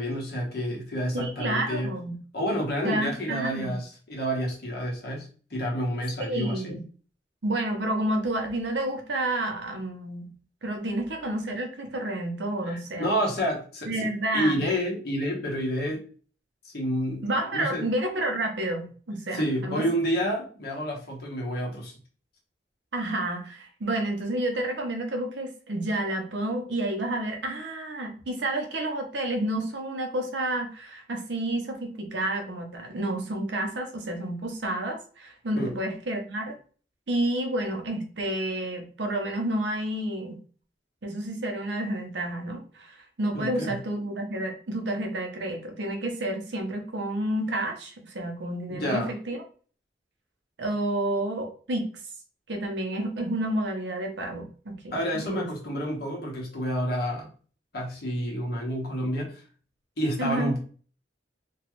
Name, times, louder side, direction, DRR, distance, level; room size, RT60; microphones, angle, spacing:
voice 1, 0.0-1.9 2.3-6.8 12.6-16.0 16.6-17.2 17.5-17.9 19.3-21.9 35.5-35.7 43.3-43.8 48.8-49.1 54.9-57.3 57.7-59.4 60.0-60.6, equal, 60° left, -2 dB, 1.1 m, -29 dB
voice 2, 1.1-2.2 2.8-3.8 6.2-6.8 7.4-10.3 10.6-13.1 13.9-14.6 17.2-19.9 22.9-36.5 37.1-40.4 41.0-49.4 50.6-51.9 52.5-55.5 60.2-60.6, right 1 dB, 80° right, 3 dB, 0.7 m, -30 dB
3.0 x 2.3 x 3.0 m, 0.40 s
head